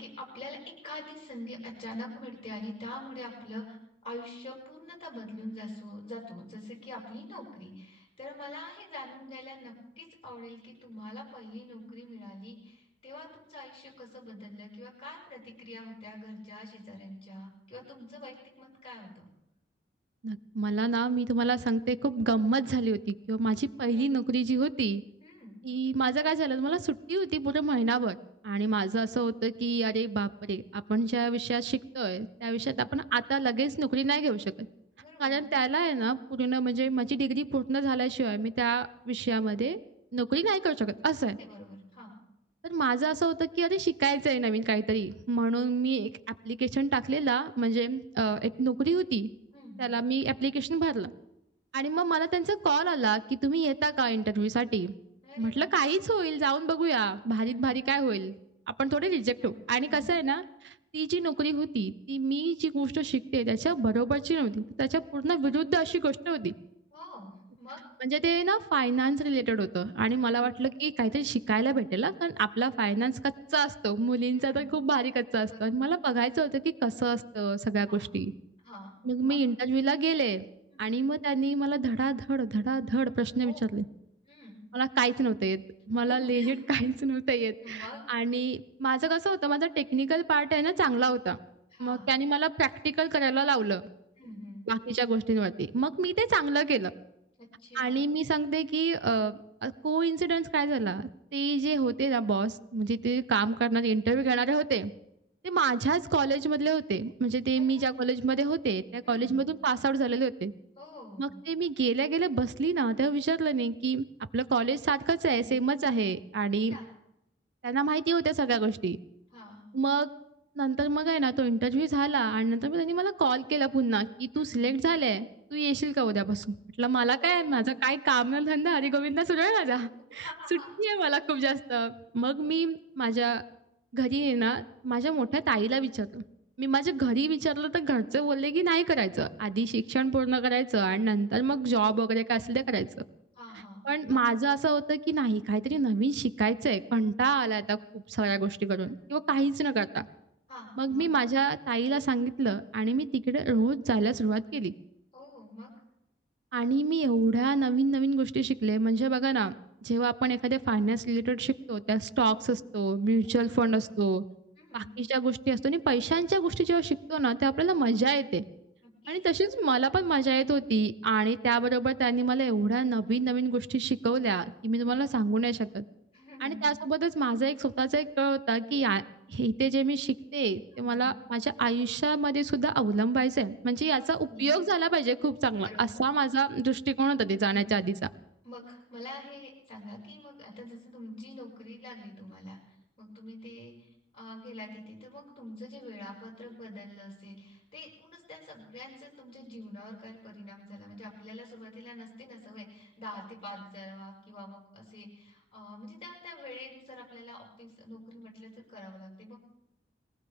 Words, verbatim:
की आपल्याला एखादी संधी अचानक मिळते आणि त्यामुळे आपलं आयुष्य पूर्णतः बदलून जासो जातो, जसं की आपली नोकरी. तर मला हे जाणून घ्यायला नक्कीच आवडेल, की तुम्हाला पहिली नोकरी मिळाली, तेव्हा तुमचं आयुष्य कसं बदललं किंवा काय प्रतिक्रिया होत्या घरच्या, शेजाऱ्यांच्या किंवा तुमचं वैयक्तिक मत काय होतं? नक्क मला ना, मी तुम्हाला सांगते खूप गंमत झाली होती किंवा माझी पहिली नोकरी जी होती, हं. ती माझं काय झालं, मला सुट्टी होती पूर्ण महिनाभर आणि माझं असं होतं, की "अरे बापरे! आपण ज्या विषयात शिकतोय, त्या विषयात आपण आता लगेच नोकरी नाही घेऊ शकत." कारण बरोबर. त्याला आहे ना, पूर्ण म्हणजे माझी डिग्री पूर्ण झाल्याशिवाय मी त्या विषयामध्ये नोकरी नाही करू शकत, असं आहे. अगदी बरोबर. हां. तर माझं असं होतं, की अरे शिकायचं आहे नवीन काहीतरी. म्हणून मी एक ॲप्लिकेशन टाकलेला म्हणजे अ, एक नोकरी होती. हं. त्याला मी ॲप्लिकेशन भरलं आणि मग मला त्यांचा कॉल आला, की "तुम्ही येता का इंटरव्ह्यूसाठी?" अरे म्हटलं, वाह! "काहीच होईल, जाऊन बघूया. भारीत हं. भारी काय होईल? आपण थोडे रिजेक्ट होऊ." आणि कसं आहे ना, ती जी नोकरी होती, ती मी जी गोष्ट शिकते त्याच्या बरोबरची नव्हती. त्याच्या पूर्ण विरुद्ध अशी गोष्ट होती. हो. मग? म्हणजे ते ना फायनान्स रिलेटेड होतं आणि मला हं. वाटलं, की काहीतरी शिकायला भेटेल हां, कारण आपला फायनान्स कच्चा असतो. मुलींचा तर हं. खूप भारी कच्चा असतो आणि मला बरोबर. बघायचं होतं, की कसं असतं सगळ्या हां. गोष्टी. हां. मग मी मग? इंटरव्ह्यूला गेले आणि हं. मग त्यांनी मला धडाधड, धडाधड प्रश्न हो. विचारले. हं. मला काहीच नव्हतं येत. मला लेजिट काहीच नव्हतं येत मग? आणि माझं कसं होतं, माझा टेक्निकल पार्ट आहे ना चांगला होता. मग हां. त्याने मला प्रॅक्टिकल करायला लावलं हं, हं. बाकीच्या गोष्टींवरती. मग मी ते चांगलं केलं. अच्छा. आणि मी सांगते, की अ, अ, कोइन्सिडन्स काय झाला, ते जे होते ना बॉस, म्हणजे ते काम करणारे, इंटरव्ह्यू घेणारे होते, ते माझ्याच कॉलेजमधले होते. म्हणजे ते मी ज्या ओह! कॉलेजमध्ये होते, त्या हं. कॉलेजमधून पास आउट झालेले होते. मग ओह! ते मी गेल्या-गेल्या बसली ना, तेव्हा विचारलं नाही, की आपलं कॉलेज सारखंच आहे, सेमच आहे आणि अच्छा. त्यांना माहिती होत्या सगळ्या गोष्टी. हां. मग नंतर मग आहे ना, तो इंटरव्ह्यू झाला आणि नंतर मग त्यांनी मला कॉल केला पुन्हा, की "तू हं. सिलेक्ट झाले आहे. तू येशील का उद्यापासून?" म्हटलं, "मला काय माझं काय काम-धंदा हरिगोविंदा सुरू आहे माझा. हां, हां, हां. सुट्टी आहे मला खूप जास्त." मग मी माझ्या घरी आहे ना, माझ्या मोठ्या ताईला विचारलं. मी माझ्या घरी विचारलं तर घरचे बोलले, की "नाही करायचं. आधी शिक्षण पूर्ण करायचं आणि नंतर मग जॉब वगैरे काय असेल ते करायचं." हां, हां. पण मग? माझं असं होतं, की नाही काहीतरी नवीन शिकायचंय. कंटाळा आलाय आता खूप साऱ्या गोष्टी करून किंवा काहीच न करता. हां. मग मी मग? माझ्या ताईला सांगितलं आणि मी तिकडे रोज जायला सुरुवात केली. ओह! मग? आणि मी एवढ्या नवीन-नवीन गोष्टी शिकले. म्हणजे बघा ना, जेव्हा आपण एखाद्या फायनान्स रिलेटेड शिकतो, त्यात स्टॉक्स असतो, म्युच्युअल फंड असतो, हं. बाकीच्या गोष्टी असतो आणि पैशांच्या गोष्टी जेव्हा शिकतो ना, तेव्हा आपल्याला मजा येते. आणि नक्कीच. तशीच मला पण मजा येत होती आणि त्याबरोबर त्यांनी मला एवढ्या नवीन-नवीन गोष्टी शिकवल्या, की मी तुम्हाला सांगू नाही शकत. आणि हं. त्यासोबतच माझा एक स्वतःचा एक कल होता, की या हे इथे जे मी शिकते, ते मला माझ्या आयुष्यामध्ये सुद्धा अवलंबायचं आहे. म्हणजे याचा हं. उपयोग झाला पाहिजे खूप चांगला, बरोबर. असा माझा दृष्टिकोन होता ते जाण्याच्या आधीचा. मग मला हे सांगा, की मग आता जसं तुमची नोकरी लागली तुम्हाला, मग तुम्ही ते अ, गेला तिथे, तर मग तुमचं जे वेळापत्रक बदललं असेल, ते एकूणच त्या सगळ्यांचा तुमच्या जीवनावर काय परिणाम झाला? म्हणजे आपल्याला सुरुवातीला नसते ना सवय दहा ते पाच जावा किंवा मग असे अ, म्हणजे त्या त्या वेळेनुसार आपल्याला ऑफिस नोकरी म्हटलं तर करावं लागते. मग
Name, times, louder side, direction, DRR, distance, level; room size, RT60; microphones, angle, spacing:
voice 1, 0.0-19.3 23.8-24.0 25.2-25.6 28.7-28.8 32.6-32.8 35.0-35.4 41.4-42.2 45.6-45.7 49.5-49.9 55.2-55.7 57.4-57.7 59.4-60.0 66.9-67.8 70.3-70.5 74.3-74.7 75.5-75.8 77.9-78.1 78.6-79.4 80.7-80.9 83.4-83.6 84.3-84.6 86.0-86.5 87.6-88.1 91.7-92.1 94.2-94.7 97.4-98.0 107.6-107.8 109.0-109.5 110.8-111.4 115.3-115.5 116.7-116.9 119.3-119.7 124.3-124.7 127.2-127.5 130.1-130.7 132.2-132.4 139.7-139.9 143.3-144.2 148.8-148.9 149.3-149.4 150.5-151.1 155.1-155.7 163.6-163.9 164.6-164.9 168.8-169.2 174.7-174.9 176.1-176.7 180.7-181.1 184.0-184.5 185.6-186.1 187.5-187.6 188.4-192.6 193.0-193.9 194.1-209.4, left 1 dB, 35° left, -1 dB, 5.6 m, -45 dB
voice 2, 20.2-25.0 25.6-28.2 28.4-34.5 35.2-39.8 40.1-41.4 42.6-46.1 46.4-49.3 49.8-51.1 51.7-54.9 55.4-58.3 58.8-60.4 60.9-66.5 68.0-78.3 79.1-80.5 80.8-83.9 84.7-91.4 91.8-93.8 94.7-96.9 97.7-104.9 105.4-110.5 111.2-114.1 114.3-116.8 117.6-119.0 119.7-120.1 120.6-130.3 130.8-133.4 133.9-136.2 136.6-142.9 143.9-150.1 150.8-154.7 156.5-159.5 159.8-164.2 164.7-168.4 169.1-175.8 176.4-179.0 179.3-187.9, right 4 dB, 85° right, 17 dB, 0.5 m, -27 dB
22.0 x 18.5 x 3.5 m, 0.85 s
head